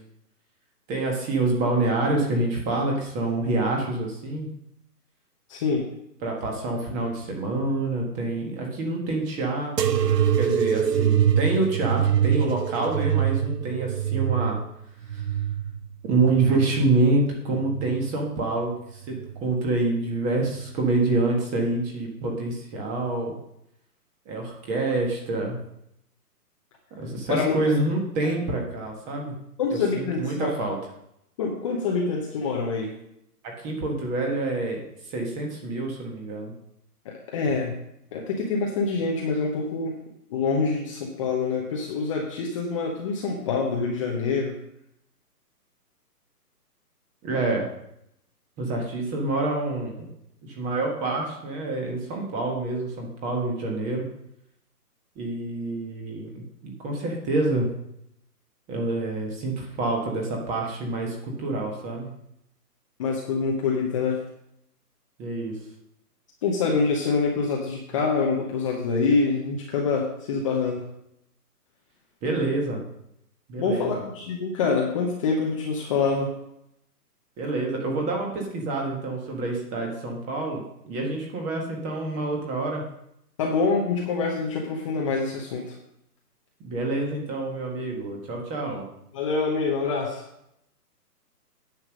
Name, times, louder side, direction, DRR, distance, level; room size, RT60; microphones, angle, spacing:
voice 1, 0.9-4.5 6.2-14.6 15.1-15.2 16.0-23.3 24.2-25.6 27.0-29.4 29.7-30.8 33.4-36.5 47.2-47.7 48.6-50.1 50.4-54.1 55.1-57.7 58.7-62.1 65.2-65.6 72.2-72.8 73.5-74.0 77.4-82.8 86.6-88.9, right 2 dB, 15° right, 1 dB, 1.5 m, -27 dB
voice 2, 5.5-5.8 27.3-27.5 29.6-30.5 31.4-32.9 37.0-37.7 38.1-39.9 40.3-44.5 63.0-64.2 66.4-70.8 73.6-76.3 83.4-85.7 89.1-90.2, left 4 dB, 20° left, -1 dB, 0.9 m, -25 dB
sound 1, 9.8-17.0 17.5-18.3 19.0-19.6 20.5-20.7, right 9 dB, 85° right, 0.9 m, -24 dB
9.8 x 5.8 x 6.4 m, 0.78 s
hypercardioid pair, 150°, 48 cm